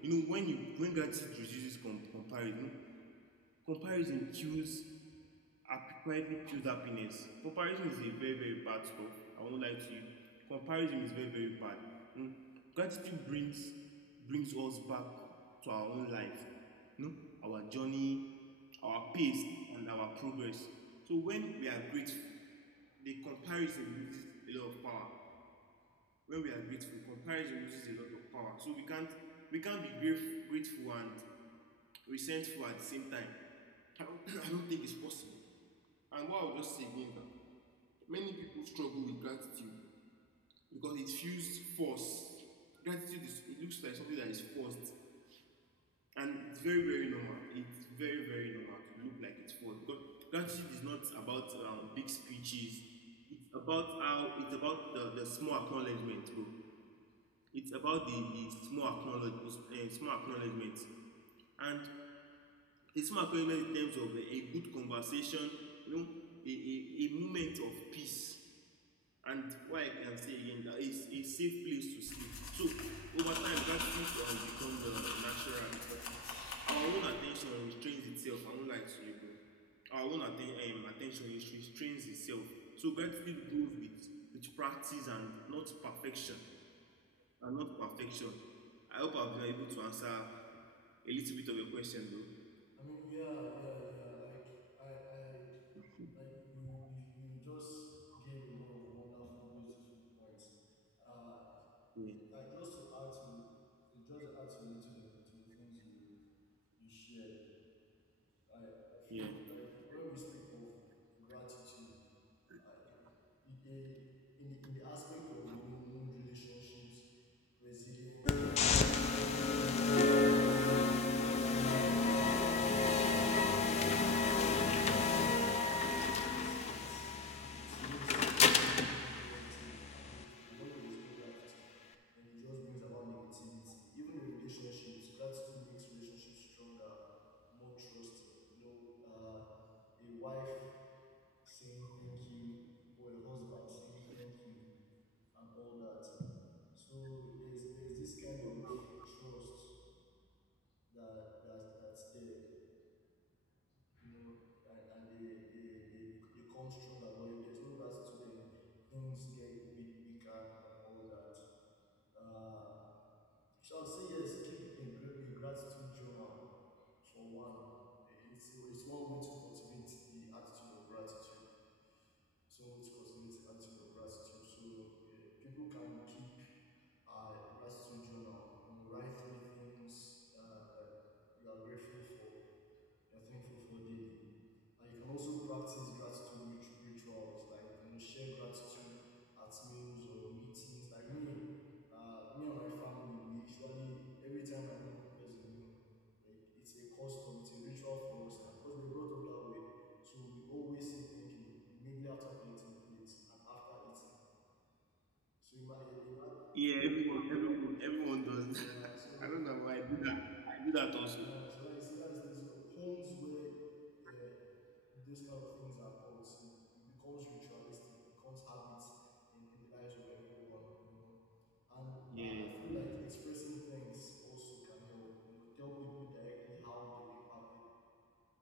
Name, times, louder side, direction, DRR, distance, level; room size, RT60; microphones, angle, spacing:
voice 1, 0.0-2.7 3.7-4.8 5.6-10.1 10.5-11.8 12.1-12.3 12.8-13.7 14.2-15.1 15.6-16.4 17.0-18.2 18.8-20.7 21.1-22.2 23.0-25.1 26.3-29.1 29.5-31.2 32.1-33.3 34.0-35.4 36.1-37.3 38.1-39.8 40.7-42.4 42.8-44.8 45.3-45.4 46.2-50.0 50.3-52.8 53.3-56.5 57.5-60.9 61.6-61.9 62.9-65.6 65.9-66.1 66.4-68.4 69.2-72.8 73.1-76.0 76.6-79.4 79.9-82.5 82.8-83.9 84.3-86.4 87.4-88.4 88.9-90.4 91.0-92.3 95.8-96.1 96.6-96.8 102.0-102.2 109.1-109.3 112.5-112.6 144.1-144.2 148.4-148.8 206.5-208.8 209.2-211.3 222.1-222.6, right 3 dB, 90° right, 7 dB, 0.6 m, -41 dB
voice 2, 22.6-23.0 51.7-51.8 74.5-74.8 81.7-81.8 92.8-95.6 96.1-100.5 101.0-101.7 102.1-103.4 103.9-106.1 106.8-107.4 108.5-110.8 111.1-112.0 112.5-113.1 113.4-114.1 114.4-117.0 117.6-119.4 120.0-120.8 123.1-125.9 126.3-137.0 137.5-139.5 140.0-140.7 141.5-142.6 143.0-144.7 145.3-146.1 146.7-150.0 150.9-152.4 153.9-158.6 158.9-161.5 162.1-162.9 163.6-166.4 167.0-167.7 168.0-171.4 171.9-172.0 172.5-176.5 177.1-181.0 181.3-182.4 183.1-184.2 184.8-189.0 189.3-191.5 191.9-195.8 196.2-199.7 200.0-204.2 205.4-206.3 208.6-209.3 209.9-210.0 211.1-213.6 214.0-214.4 214.9-218.9 219.3-221.1 221.7-227.6, equal, 55° left, -5 dB, 1.9 m, -52 dB
sound 1, 72.1-77.2, left 3 dB, 85° left, 1.3 m, -43 dB
sound 2, 118.3-130.2, left 4 dB, 30° left, 0.4 m, -32 dB
14.5 x 8.8 x 2.8 m, 2.4 s
head